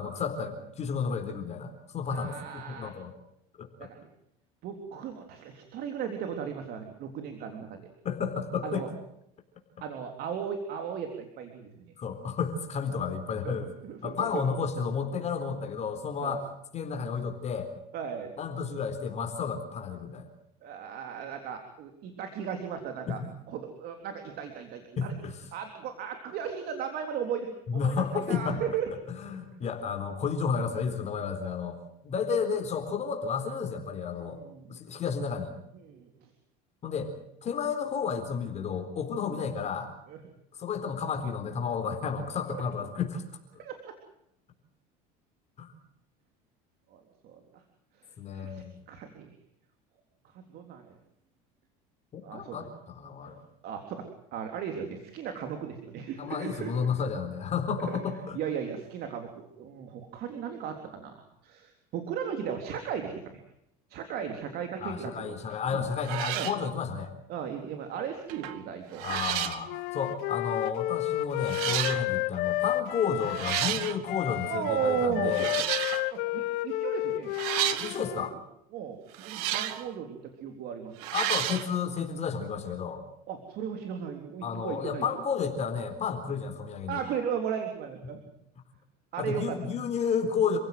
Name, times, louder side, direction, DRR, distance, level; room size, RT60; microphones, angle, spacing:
voice 1, 0.0-3.1 3.6-3.9 8.0-8.9 12.0-13.7 14.0-16.5 16.7-17.7 18.4-20.3 23.1-23.3 25.0-25.4 27.7-28.6 29.1-31.8 32.0-34.4 34.7-35.5 36.8-37.1 37.4-39.9 40.6-43.2 45.6-45.7 48.2-48.7 52.1-53.4 56.2-58.4 64.8-67.1 69.0-75.5 77.8-78.3 81.1-83.0 84.4-87.0 89.2-90.6, left 6 dB, 35° left, 4 dB, 4.1 m, -32 dB
voice 2, 2.1-2.9 3.8-4.1 4.6-7.8 8.6-8.9 9.8-11.9 13.4-14.4 16.2-16.4 17.9-18.3 20.6-23.2 23.5-25.1 25.5-28.9 34.2-34.8 35.8-36.1 40.1-40.2 42.5-42.6 43.6-43.9 46.9-47.4 48.3-49.3 50.3-51.0 52.2-52.6 53.6-56.7 57.9-58.0 58.4-63.4 63.9-65.4 65.7-65.9 66.3-66.5 67.3-69.0 73.6-73.7 74.5-75.5 76.1-77.3 78.7-80.9 83.3-85.0 86.9-88.2 89.1-89.6, right 8 dB, 55° right, 5 dB, 3.7 m, -36 dB
sound 1, 65.5-65.7 66.0-66.6 68.3-68.6 68.9-69.6 70.6-70.7 71.4-72.0 73.2-74.0 75.3-76.1 77.3-78.0 79.1-79.9 81.0-81.7, right 13 dB, 85° right, 1.9 m, -31 dB
Wind instrument woodwind instrument, 69.7-73.7 74.0-78.3, left 17 dB, 65° left, 1.0 m, -31 dB
28.5 x 16.5 x 7.8 m, 0.78 s
supercardioid pair, 120°, 19 cm